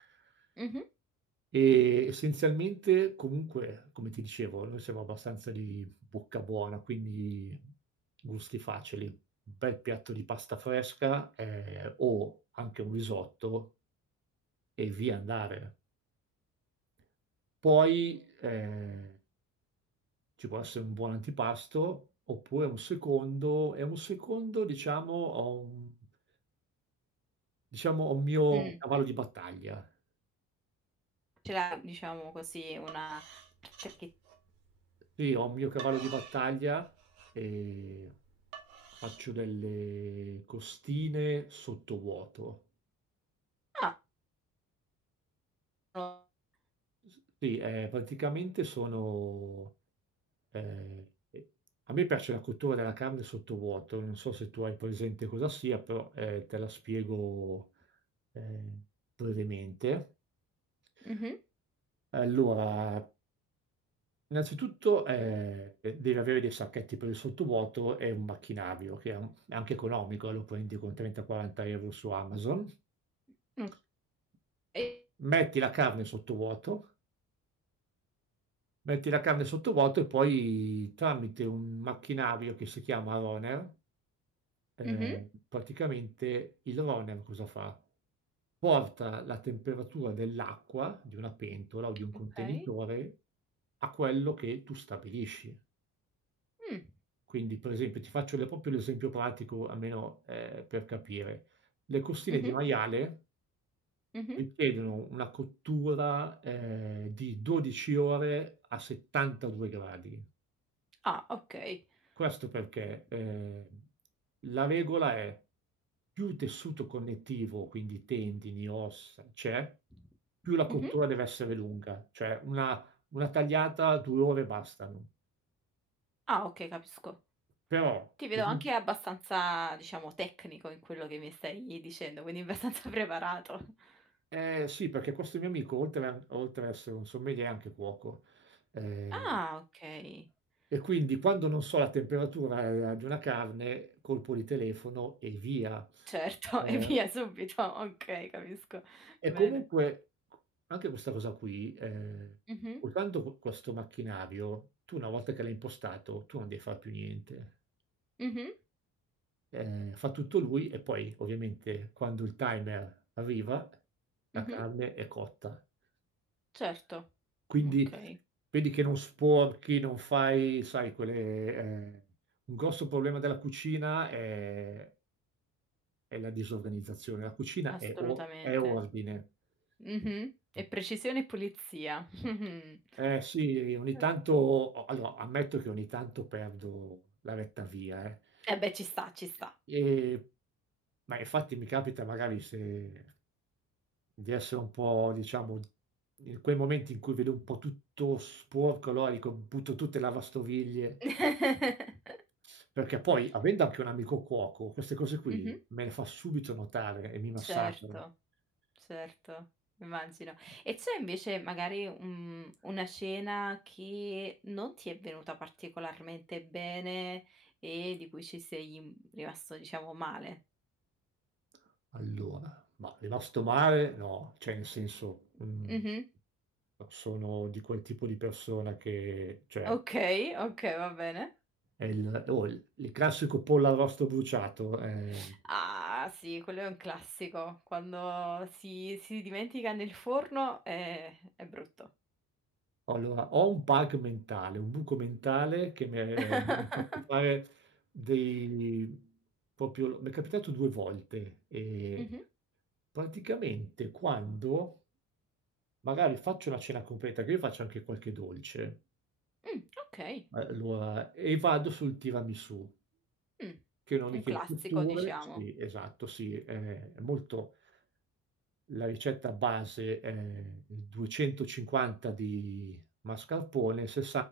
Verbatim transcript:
Mh-mh. E essenzialmente comunque, come ti dicevo, noi siamo abbastanza di bocca buona, quindi gusti facili. Un bel piatto di pasta fresca, ehm, o anche un risotto e via andare. Poi, ehm ci può essere un buon antipasto, oppure un secondo e un secondo diciamo ho un diciamo ho un mio Mh. cavallo di battaglia. Ce l'ha diciamo così una perché Sì, ho un mio cavallo di battaglia e faccio delle costine sottovuoto. Ah. No. S sì, ehm, praticamente sono ehm, e a me piace la cottura della carne sottovuoto, non so se tu hai presente cosa sia, però, ehm, te la spiego, ehm, brevemente. Mh-mh. Allora innanzitutto, ehm, e devi avere dei sacchetti per il sottovuoto e un macchinario che è an è anche economico, eh, lo prendi con trenta, quaranta euro su Amazon. Mh. E Metti la carne sottovuoto metti la carne sottovuoto e poi tramite un macchinario che si chiama Roner, Mh-mh. ehm, praticamente il Roner cosa fa? Porta la temperatura dell'acqua di una pentola o di un Okay. contenitore a quello che tu stabilisci. Mh. Quindi per esempio ti faccio le proprio l'esempio pratico almeno, ehm, per capire. Le costine di Mh-mh. maiale Mh-mh. richiedono una cottura, ehm, di dodici ore a settantadue gradi. Ah, okay. Questo perché, ehm, la regola è: più tessuto connettivo, quindi tendini, ossa c'è, più la Mh-mh. cottura deve essere lunga, cioè una una tagliata due ore bastano. Ah, okay, capisco. Però Ti vedo anche abbastanza, diciamo, tecnico in quello che mi stai dicendo, quindi abbastanza preparato. Eh sì, perché questo mio amico oltre a oltre a essere un sommelier è anche cuoco. Ehm, Ah, okay. e quindi quando non so la temperatura, ehm, di una carne, colpo di telefono e via. Certo, e Ehm via subito. Okay, capisco. E Bene. comunque c anche questa cosa qui, ehm, Mh-mh. usando q questo macchinario, tu una volta che l'hai impostato, tu non devi far più niente. Mh-mh. Ehm, fa tutto lui e poi ovviamente quando il timer arriva, la Mh-mh. carne è cotta. Certo. Quindi Okay. vedi che non sporchi, non fai sai quelle ehm, un grosso problema della cucina è è la disorganizzazione. La cucina è o è Assolutamente. ordine. Mh-mh. E precisione e pulizia. Mh-mh. Eh sì, ogni tanto o allora ammetto che ogni tanto perdo la retta via, eh. Eh beh, ci sta, ci sta. Ehm, ma infatti mi capita magari se di essere un po' diciamo in quei momenti in cui vedo un po' tutto sporco, allora dico butto tutte le lavastoviglie. Perché poi avendo anche un amico cuoco, queste cose Mh-mh. qui me le fa subito notare e mi massacra. Certo, certo, immagino. E c'è invece magari, un una cena che non ti è venuta particolarmente bene e di cui ci sei, mhmm, rimasto diciamo male? Allora, mah, rimasto male no, cioè nel senso, mhmm, Mh-mh. sono di quel tipo di persona che cioè Okay, okay, va bene. è il oh, il il classico pollo arrosto bruciato, ehm Ah sì, quello è un classico. Quando si si dimentica nel forno è è brutto. Allora, ho un bug mentale, un buco mentale che mi è mi ha fatto fare dei proprio m'è capitato due volte, ehm, Mh-mh. praticamente quando magari faccio una cena completa, che io faccio anche qualche dolce Mh, okay. allora e vado sul tiramisù Mh, che non un richiede classico cotture diciamo. sì, esatto, sì, è è molto la ricetta base è duecentocinquanta di mascarpone, sessa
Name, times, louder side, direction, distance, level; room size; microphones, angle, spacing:
voice 1, 1.5-7.7 8.2-9.1 9.6-13.7 14.8-15.7 17.6-19.2 20.4-25.9 27.7-29.8 35.2-36.9 37.3-38.1 39.0-42.6 47.4-49.7 50.5-51.0 51.3-51.4 51.9-57.7 58.3-58.8 59.2-60.1 62.1-63.1 64.3-72.7 75.2-76.8 78.8-83.7 84.8-85.2 85.5-87.8 88.6-93.1 93.8-95.6 97.3-101.4 101.9-103.2 104.4-110.2 112.2-113.7 114.4-115.4 116.2-119.7 120.5-125.0 127.7-128.1 128.5-128.6 134.3-138.2 138.7-139.3 140.7-145.8 146.6-146.9 149.2-150.0 150.7-152.3 152.8-157.5 159.5-163.7 164.3-165.6 167.5-168.0 168.5-172.0 172.5-174.9 176.1-179.2 183.0-187.0 187.2-188.1 189.7-190.2 191.1-193.0 194.2-195.6 196.2-201.0 202.5-208.0 221.9-225.8 226.9-229.7 231.8-235.3 242.9-246.7 247.1-247.5 247.9-249.0 249.6-252.1 252.9-254.8 255.8-258.7 260.3-262.7 263.9-264.4 264.7-267.5 268.7-274.2, right 5 dB, 25° right, 0.7 m, -33 dB
voice 2, 31.4-33.4 33.8-34.1 43.7-43.9 45.9-46.2 61.0-61.4 73.6-73.7 74.7-75.0 84.8-85.2 92.4-92.7 96.6-96.8 102.3-102.5 104.1-104.4 111.0-111.8 120.8-120.9 126.3-127.2 128.2-134.0 139.1-140.3 146.1-149.5 152.5-152.8 158.2-158.5 164.3-164.6 166.5-167.0 167.6-168.2 177.7-178.8 179.8-180.3 180.5-183.2 183.9-184.0 188.4-189.5 201.0-202.2 205.3-205.6 207.4-208.1 208.9-209.4 209.8-220.4 225.7-226.0 229.6-231.3 235.1-241.9 246.2-247.0 252.0-252.2 259.4-260.2 263.4-263.6 264.1-264.5 264.8-265.4, right 2 dB, ahead, 0.3 m, -38 dB
Wooden Spatula, 32.0-32.3 32.7-34.8 35.4-39.2, right 8 dB, 70° right, 0.7 m, -49 dB
4.5 x 2.2 x 3.4 m
figure-of-eight pair, 45°, 45 cm